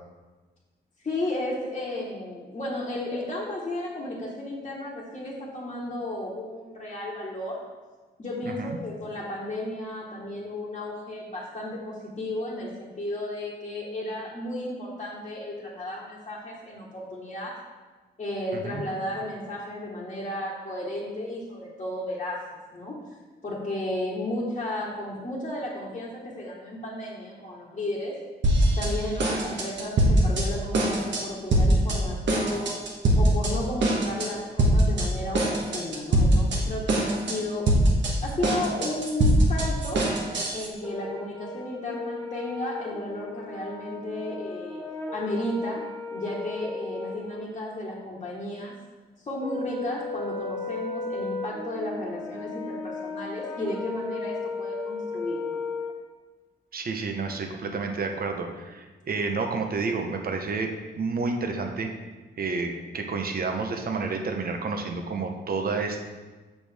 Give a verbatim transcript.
Sí, es, em, bueno, el, el campo en sí de la comunicación interna recién está tomando un real valor. Yo pienso Ujú, que con la pandemia también hubo un auge bastante positivo en el sentido de que era muy importante el trasladar mensajes en oportunidad, el ujú, trasladar mensajes de manera coherente y sobre todo veraces, ¿no? Porque mucha, con- mucha de la confianza que se ganó en pandemia con los líderes, también en otras empresas se perdió la confianza por ocultar información o por no comunicar las cosas de manera oportuna, ¿no? Entonces creo que ha sido, ha sido un salto en que la comunicación interna tenga el valor que realmente eh, amerita, ya que eh, las dinámicas de las compañías son muy ricas cuando conocemos el impacto de las relaciones interpersonales y de qué manera esto puede construir, ¿no? sí, sí, no estoy completamente de acuerdo. Eh, no, como te digo, me parece muy interesante eh, que coincidamos de esta manera y terminar conociendo como toda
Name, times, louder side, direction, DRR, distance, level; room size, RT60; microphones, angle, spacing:
voice 1, 1.0-7.6 8.2-17.5 18.2-22.4 22.7-23.0 23.4-28.2 28.8-32.8 33.1-37.6 38.2-40.1 40.5-44.8 45.1-45.8 46.1-48.7 49.2-55.6, left 1 dB, 35° left, -7 dB, 1.4 m, -33 dB
voice 2, 8.4-8.8 18.5-18.8 56.7-61.9 62.4-66.0, right 4 dB, 55° right, 4 dB, 0.9 m, -30 dB
sound 1, 28.4-28.9 29.2-30.4 30.7-31.2 31.5-32.0 32.3-33.5 33.8-34.3 34.6-35.1 35.3-36.6 36.9-37.4 37.7-40.7, right 1 dB, 85° right, 1.3 m, -22 dB
Brass instrument, 40.8-47.3 49.4-56.0, left 4 dB, 15° left, 1.6 m, -35 dB
7.0 x 6.3 x 3.5 m, 1.3 s
cardioid pair, 95°, 18 cm